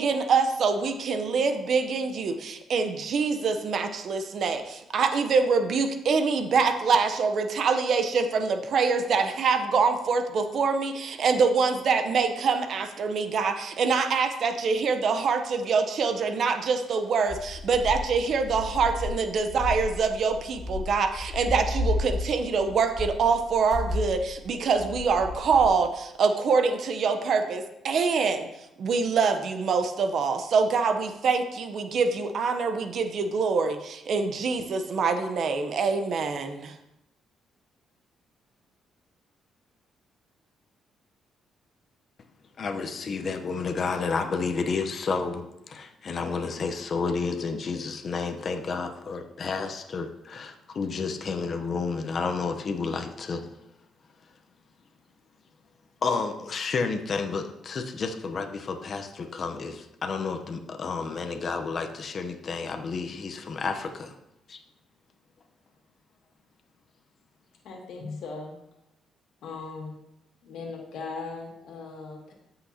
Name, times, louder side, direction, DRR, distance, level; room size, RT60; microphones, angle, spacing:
voice 1, 0.0-28.5 28.8-36.7, right 5 dB, 60° right, 8 dB, 0.8 m, -25 dB
sound 1, 17.3-25.7, left 2 dB, 20° left, 2.6 m, -33 dB
voice 2, 42.6-53.5 56.0-64.1 64.5-64.6, left 4 dB, 50° left, 4 dB, 0.8 m, -31 dB
voice 3, 67.6-68.6 69.4-70.0 70.4-72.3, left 4 dB, 80° left, 0 dB, 2.2 m, -38 dB
14.0 x 5.8 x 2.8 m, 0.85 s
cardioid pair, 90°, 0 cm